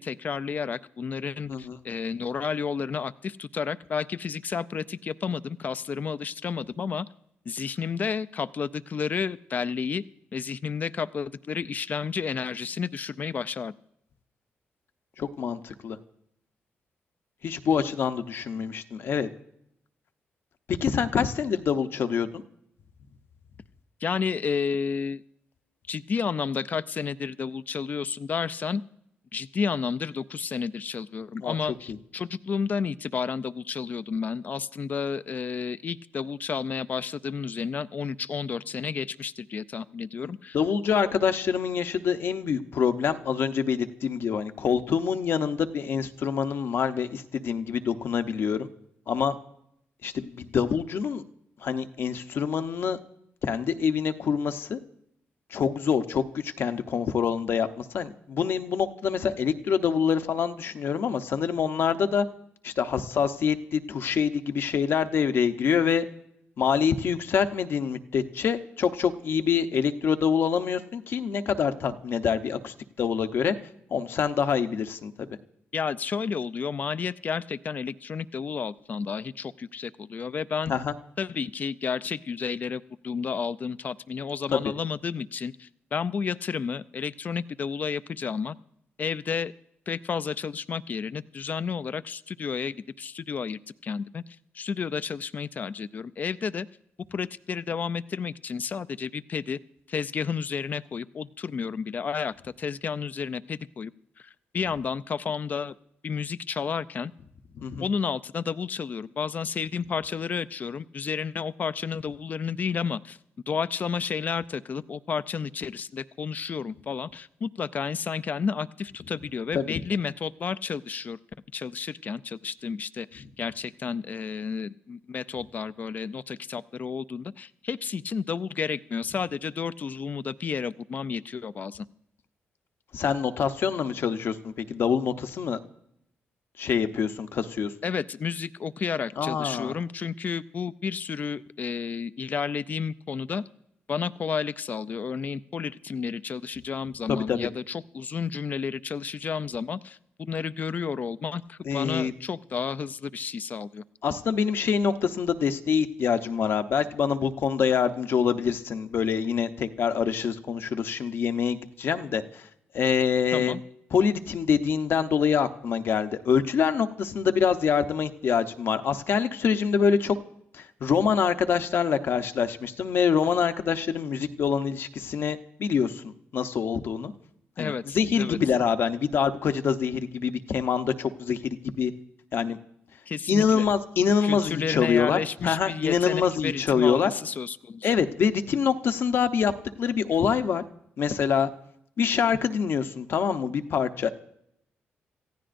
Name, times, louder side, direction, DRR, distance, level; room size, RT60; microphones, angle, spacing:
voice 1, 0.0-7.1 7.5-10.0 10.3-13.7 24.0-25.2 25.9-28.8 29.3-40.6 75.7-80.7 81.2-88.6 89.0-89.5 89.9-94.2 94.5-96.7 97.1-99.6 99.9-103.9 104.2-105.7 106.0-107.1 107.8-113.2 113.5-121.2 121.5-131.9 137.8-143.4 143.9-153.8 163.3-163.6 177.6-178.4 183.1-183.7 184.2-187.9, left 6 dB, 40° left, 15 dB, 0.4 m, -31 dB
voice 2, 1.5-1.8 15.2-16.0 17.4-19.3 20.8-22.4 31.4-31.5 40.2-48.7 49.1-49.3 50.0-51.2 51.6-53.0 53.4-54.8 55.5-62.3 62.6-66.0 66.6-73.6 73.9-75.4 80.7-80.9 84.5-84.6 107.6-107.8 119.5-119.7 132.9-135.6 136.6-137.7 139.2-139.7 147.1-147.4 151.6-152.1 154.0-162.4 162.7-163.6 163.9-170.2 170.5-177.1 177.6-181.9 182.3-182.6 183.3-187.1 187.8-189.5 189.8-190.6 191.0-191.5 192.0-194.2, left 7 dB, 60° left, 9 dB, 0.8 m, -25 dB
26.5 x 15.0 x 2.6 m, 0.77 s
cardioid pair, 125°, 4 cm